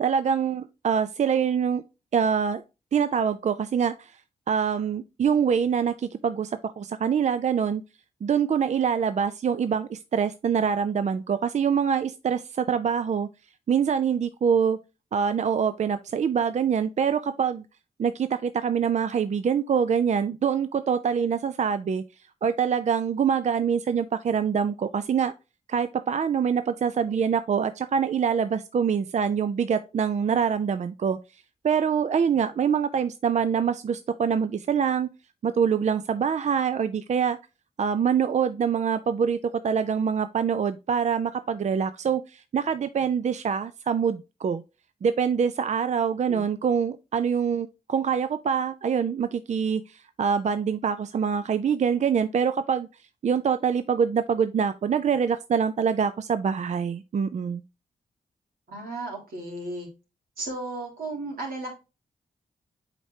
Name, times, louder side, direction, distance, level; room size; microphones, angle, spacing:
voice 1, 0.0-1.8 2.1-2.6 2.9-4.2 4.5-7.8 8.2-13.3 13.7-14.8 15.1-17.6 18.0-22.0 22.4-25.3 25.7-31.2 31.6-35.1 35.4-37.4 37.8-44.6 45.0-52.9 53.2-57.6, right 7 dB, 55° right, 0.4 m, -25 dB
voice 2, 58.7-59.9 60.4-61.7, right 2 dB, 85° right, 3.3 m, -34 dB
7.9 x 4.5 x 2.8 m
cardioid pair, 70°, 15 cm